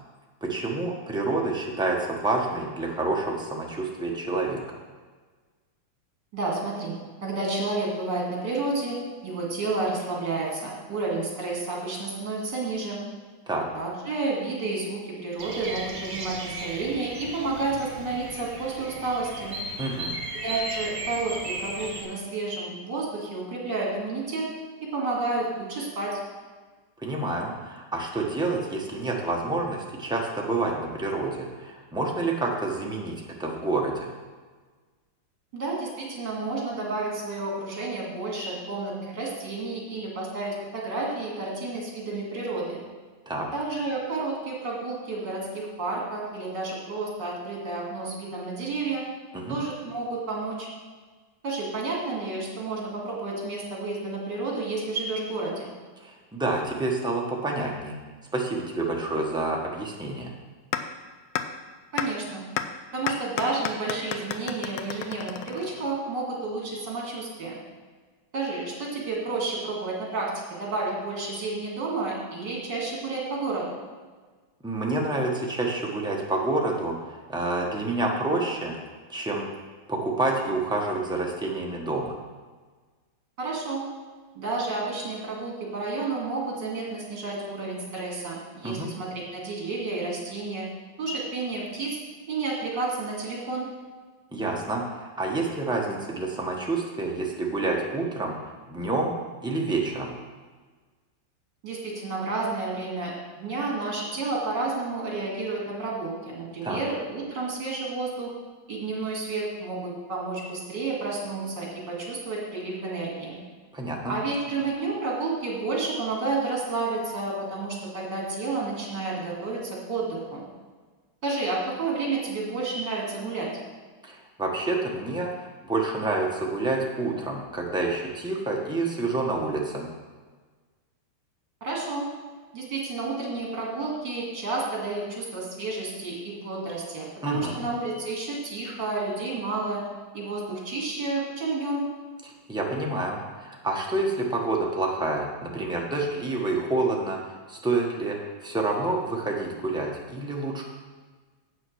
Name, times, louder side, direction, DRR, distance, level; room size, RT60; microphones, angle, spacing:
voice 1, 0.4-4.8 13.5-13.7 19.8-20.2 27.0-34.1 43.3-43.5 49.3-49.6 56.0-57.9 58.3-60.3 74.6-78.8 79.1-79.4 79.9-82.2 88.6-88.9 94.3-98.4 98.7-99.1 99.4-100.1 106.6-106.8 113.7-114.1 124.0-129.9 137.2-137.6 142.5-150.6, right 2 dB, 5° right, -1 dB, 0.9 m, -28 dB
voice 2, 6.3-6.9 7.2-9.0 9.2-13.0 13.7-19.6 20.4-24.4 24.9-26.2 35.5-42.8 43.5-49.0 49.5-50.7 51.4-55.7 61.9-62.4 62.9-67.5 68.3-73.7 83.4-83.8 84.4-90.7 91.0-92.0 92.3-93.7 101.6-108.3 108.7-113.4 114.1-120.4 121.2-123.5 131.6-132.0 132.5-139.8 140.1-141.8, right 3 dB, 65° right, -3 dB, 2.8 m, -30 dB
Bird vocalization bird call bird song, 15.4-22.0, right 2 dB, 50° right, 1.7 m, -36 dB
sound 1, 60.7-60.8 61.3-61.4 62.0-62.1 62.6-62.7 63.1-66.0, left 10 dB, 80° left, 1.3 m, -30 dB
8.3 x 6.2 x 6.3 m, 1.4 s
omnidirectional pair, 2.1 m